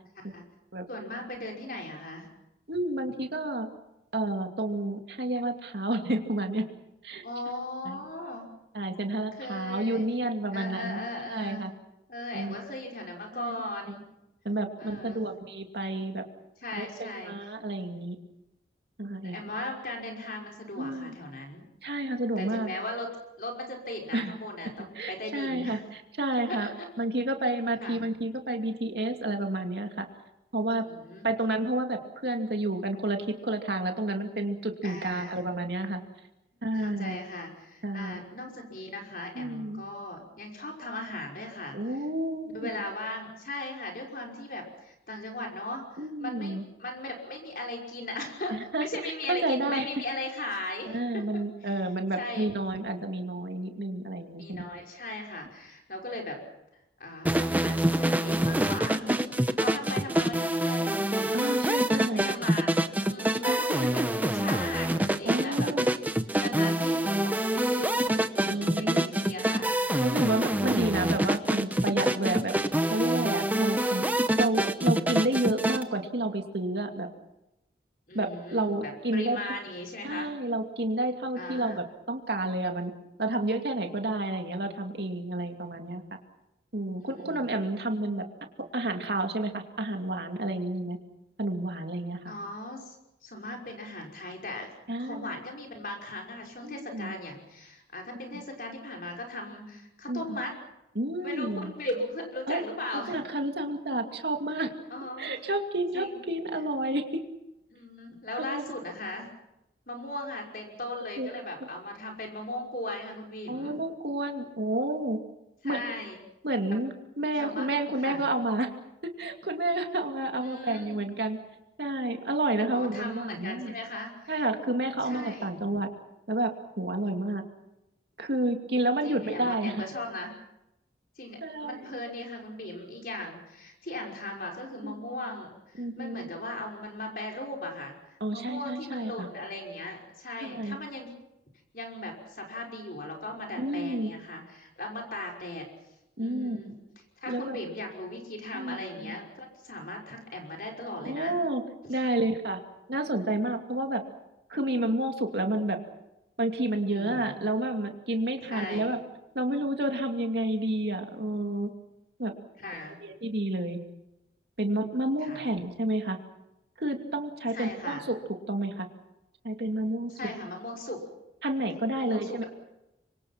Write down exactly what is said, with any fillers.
ค่ะแบบส่วนมากไปเดินที่ไหนอะคะอืมบางทีก็เอ่อตรงห้าแยกลาดพร้าวอะไรประมาณเนี้ยอ๋อใช่ใช่เซ็นทรัลลาดเคพร้าวยยูเนียนประเออเออมาณนั้นเออเออใช่ค่ะเออแอมก็เคยอยู่แถวนั้นมาใช่ก่อใช่นมันแบบเออมันสะดวกดีไปแบบใช่รถไฟใช่ฟ้าอะไรอย่างนี้ใช่แอมว่าการเดินทางมันสะดวกอืมค่ะแถวนั้นใช่ค่ะสะดวแต่ถึงกมาก แม้ว่ารถรถมันจะติดนะข้างบนน่ะต้องไปใต้ใช่ดิน ค่ะใช่ค่ะบางทีก็ไปมา ทีบางค่ะทีก็ไป บี ที เอส อสอะไรประมาณเนี้ยค่ะเพราะว่าอืไปตรงมนั้นเพราะว่าแบบเพื่อนจะอยู่กันคนละทิศคนละทางแล้วตรงนั้นมันเป็นจุดกึ่อ่งกลางอะไรประา มาณเนี้ยค่ะใช่เข้าใจค่ะใช่อ่านอกจากนี้นะคะแออืมก็มยังชอบทำอาหารด้วยค่ะโอ้ด้วยเวลาว่างใช่ค่ะด้วยความที่แบบต่างจังหวัดเนาะอืมันไม่ม มันแบบไม่มีอะไรกินอ่ะไม่ใช่ไม่มี อะไรกินเข้าใจได้ไม่ไม่มีอะไรขายอ่ามันเออมันแบบใช่มีน้อยอาจจะมีน้อยนิดนึงอะไรอย่างงี้มีใช่ไหมคะน้อยใช่ค่ะเราก็เลยแบบอ่าทำอาหารกินกันเองมากกว่าเพราะทำไปทำมาเหนื่อยอ่าใช่ใช่ได้มามีที่บ้านก็อยากลองทำอาหารกินเองนะแบบนานๆทีก็มีอะไรกินอย่างเงี้ยค่ะรู้สึกว่ามันก็ดีนะแบบว่ามันประหยัดเลยอะแบบเขาเรียกว่าอะไรอะมันเราเรากินได้เยอะมากกว่าที่เราไปซื้ออะแบบอืแบบมเราแบบปริกินได้เท่ามาณอย่างนี้ใช่ไหมใช่คะเรากินได้เท่าอ่ที่เราแบบาต้องการเลยอะมันเราทำเยอะแค่ไหนก็ได้อะไรอย่างเงี้ยเราทำเองอะไรประมาณเนี้ยค่ะอืมอืคุณคุณอมแอมมทำเป็นแบบพวกอาหารคาวใช่ไหมคะอาหารหวานอะไรอย่างงี้มีไหมขนมหวานอะไรอย่างเงี้ยอ๋อค่ะสส่วนมากเป็นอาหารไทยแต่อ่ของหวานาก็มีเป็นบางครั้งอะค่ะช่วงเทศอืมกาลอย่างอ่าถ้าเป็นเทศกาลที่ผ่านมาก็ทำข้าอืมวต้มมัดอืไม่รู้คุณม บิ่มรู้เอ้ยจักหรือเปล่ารู้จักค่ะรู้จักรู้จักชอบมาก อ๋อ ชอบกินชจริงอบกินอร่อย อืมแล้ วล่าสุดใช่นะคะมะม่วงค่ะเต็มต้นเลยก็เลยแบบเอามาทำเป็นมะม่วงกวนค่ะคุณบิ่อ๋อมมะม่วงกวนโอ้เหใช่มือนเหมือนแล้วแม่แถวบ้านคุณแม่คุณแม่ค่ะก็เอามาคุณแม่ก็เอามาเอาอืมาแบ่งอยู่เหมือนมกันใช่อร่อยนะอ๋อคะแบบหทำเหมือนกันวานๆมากใช่ไหมคะใช่ค่ะคือแม่เขาเอาใช่ มาจากต่างจังหวัดแล้วแบบโหอร่อยมากคือกินแล้วมันจริงดิหยุดไม่ได้แอมว่าแอมค่ะก็ชอบนะจริงเนี่ยใช่มันเพลินดีค่ะคุณบีมอีกอย่างที่แอมทำอ่ะก็คืออืมมะม่วงอือฮึมันเหมือนกับว่าเอามันมาแปรรูปอะค่ะอ๋อมะม่วงใช่ใช่ใช่ที่มันหล่ค่ะนอะไรอย่างเงี้ยใช่ใช่ถ้ามันยังยังแบบสภาพดีอยู่อะเราก็เอามาดัอืดแปลงเงี้ยมค่ะแล้วเอามาตากแดดอือืมมถ้าแล้วแบบ คุณบีมอยากรู้วิธีอืทำอะไรอย่างเงี้ยมก็สามารถทักแอมมาได้ตลอดเลอ๋อยนะได้เลยค่ะน่าสนใจมากเพราะว่าแบบคือมีมะม่วงสุกแล้วมันแบบบางทีมันเยอือะอะแล้วมมันมันกินไม่ทัใช่นแล้วแบบเราไม่รู้จะทำยังไงดีอ่ะเออแบบค่ะเป็นไอเดียที่ดีเลยเป็นมะมะม่วงแผ่นค่ะใช่ไหมคะคือต้องใช้ใช่เป็นมะม่วค่ะงสุกถูกต้องไหมคะใช้เป็นมะม่วงสุกใช่ค่ะมะม่วงสุกพันธุ์ไหนก็ได้มะเลยใช่ไหมม่วงสุก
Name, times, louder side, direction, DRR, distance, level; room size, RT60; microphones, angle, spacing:
voice 1, 0.9-2.3 7.2-8.5 9.4-10.1 10.5-11.7 12.1-14.0 14.8-15.2 16.6-17.5 19.2-21.6 22.4-23.1 23.4-25.8 26.5-26.9 27.8-28.0 30.8-31.3 34.8-35.4 36.7-42.1 42.5-51.2 51.6-51.8 52.2-52.5 54.4-56.4 57.0-59.2 59.6-61.5 61.9-62.7 63.0-66.0 66.4-69.7 70.9-71.0 78.1-80.3 81.4-81.8 87.0-87.5 92.3-93.0 93.2-94.7 95.0-100.5 101.2-103.2 104.9-105.4 105.9-106.2 107.7-109.3 109.9-113.8 115.6-116.2 116.7-116.8 117.3-117.7 117.9-118.2 120.4-121.0 122.7-124.1 125.0-125.6 129.0-130.3 131.2-138.0 138.3-141.1 141.7-145.7 146.2-146.7 147.2-151.3 152.1-152.3 156.9-157.3 158.5-158.9 162.6-163.0 165.2-165.5 167.5-168.0 170.1-171.0 172.0-172.5, left 1 dB, 50° left, 1 dB, 5.7 m, -38 dB
voice 2, 2.7-3.7 4.1-6.6 7.0-7.2 7.9-8.0 8.7-11.0 11.3-11.7 12.3-12.6 13.3-13.6 14.4-16.2 16.7-18.2 19.0-19.4 20.8-21.2 21.8-22.7 24.1-24.3 25.0-25.8 26.2-26.7 27.0-30.1 30.5-30.9 31.2-36.0 36.6-37.2 37.8-38.2 39.3-39.8 41.7-42.7 46.0-46.6 48.5-48.9 49.3-49.9 50.9-54.7 58.9-59.2 61.3-62.3 63.5-63.9 65.2-65.9 68.4-69.1 70.0-72.5 72.9-74.1 74.4-77.1 78.1-79.6 80.0-82.9 83.2-86.2 86.7-88.3 88.7-91.0 91.4-92.3 94.9-95.4 96.6-97.1 100.1-100.4 101.0-101.7 102.5-102.6 102.9-104.7 105.2-107.2 108.4-108.7 111.2-111.3 113.5-115.2 115.6-115.8 116.4-118.7 119.0-121.4 121.8-123.7 124.3-125.9 126.3-127.4 128.2-129.8 131.4-131.8 134.8-134.9 135.8-136.3 138.2-139.3 140.4-140.8 143.6-144.1 146.2-146.7 147.3-147.6 148.5-149.2 151.0-151.6 151.9-152.6 152.9-154.0 154.5-155.8 156.4-159.0 159.3-161.7 162.2-162.3 163.0-163.8 164.6-166.2 166.8-168.2 168.5-168.9 169.4-170.3 171.4-172.4, right 1 dB, 65° right, 4 dB, 2.6 m, -30 dB
sound 1, 57.2-75.8, right 1 dB, 10° right, 0.9 m, -26 dB
26.0 x 24.0 x 5.9 m, 0.89 s
head